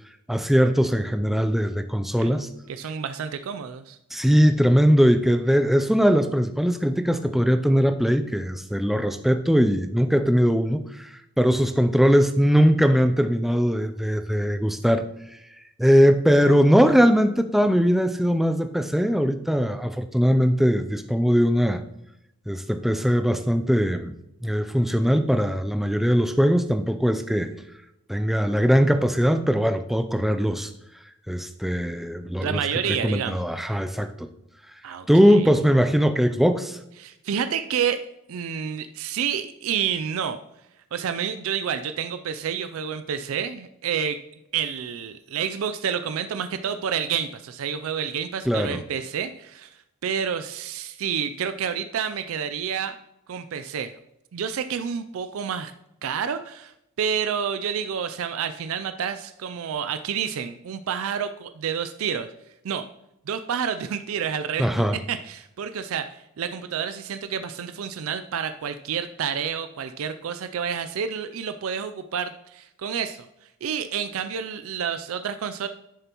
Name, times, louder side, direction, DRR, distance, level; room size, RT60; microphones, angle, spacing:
voice 1, 0.3-2.5 4.1-15.0 15.8-21.8 22.5-24.2 24.4-27.5 28.1-30.7 31.3-32.6 32.9-34.3 35.1-36.8 48.5-48.8 64.6-65.0, equal, ahead, 8 dB, 0.4 m, -20 dB
voice 2, 2.7-4.0 32.4-33.4 34.8-35.5 37.0-38.0 38.3-40.4 40.9-44.2 44.5-49.7 50.0-52.9 53.3-53.9 54.3-55.7 56.0-56.7 57.0-62.3 62.6-62.9 63.3-64.7 64.9-73.3 73.6-75.7, right 7 dB, 70° right, 10 dB, 0.4 m, -29 dB
11.0 x 6.8 x 3.0 m, 0.84 s
head